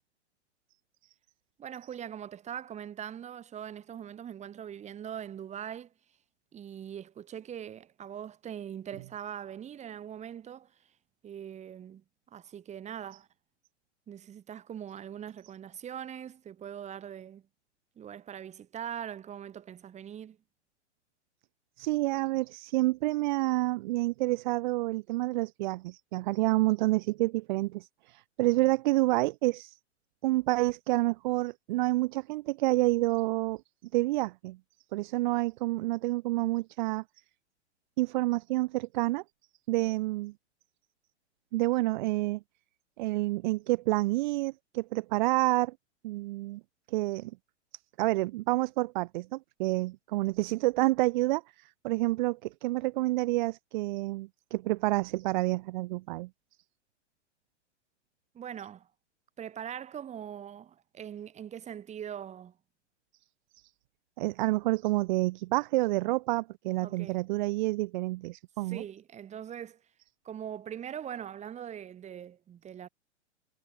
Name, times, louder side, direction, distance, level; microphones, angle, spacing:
voice 1, 1.6-5.9 6.5-10.7 11.2-12.0 12.3-13.3 14.1-17.4 18.0-20.4 58.3-58.9 59.4-62.5 66.8-67.2 68.7-69.8 70.2-72.9, right 9 dB, 20° right, 3.4 m, -41 dB
voice 2, 21.8-29.8 30.2-33.6 33.9-34.6 34.9-37.0 38.0-39.2 39.7-40.3 41.5-42.4 43.0-45.7 46.0-46.6 46.9-47.3 48.0-56.3 63.5-63.6 64.2-68.8, right 19 dB, 40° right, 1.0 m, -28 dB
figure-of-eight pair, 105°, 35 cm